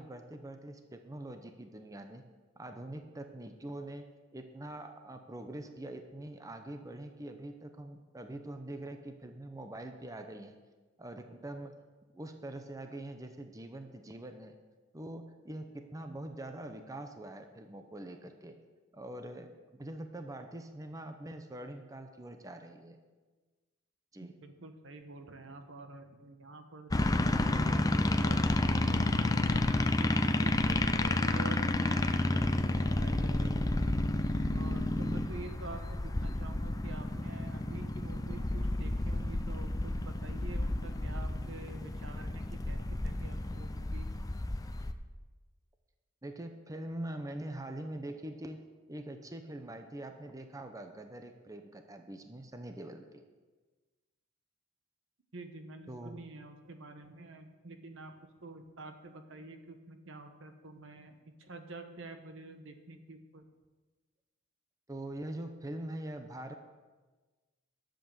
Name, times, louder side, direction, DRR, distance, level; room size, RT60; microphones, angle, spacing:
voice 1, 0.0-2.2 2.6-4.0 4.3-10.5 11.0-11.7 12.1-14.6 14.9-18.6 18.9-23.0 24.1-24.3 46.2-48.6 48.9-53.2 55.9-56.2 64.9-66.5, right 1 dB, 15° right, 6 dB, 0.7 m, -44 dB
voice 2, 24.2-26.9 27.3-33.9 34.5-44.1 55.3-63.5, right 2 dB, 70° right, 7 dB, 1.1 m, -48 dB
sound 1, 26.9-44.9, left 1 dB, 20° left, 0.5 m, -31 dB
10.5 x 7.8 x 6.8 m, 1.3 s
head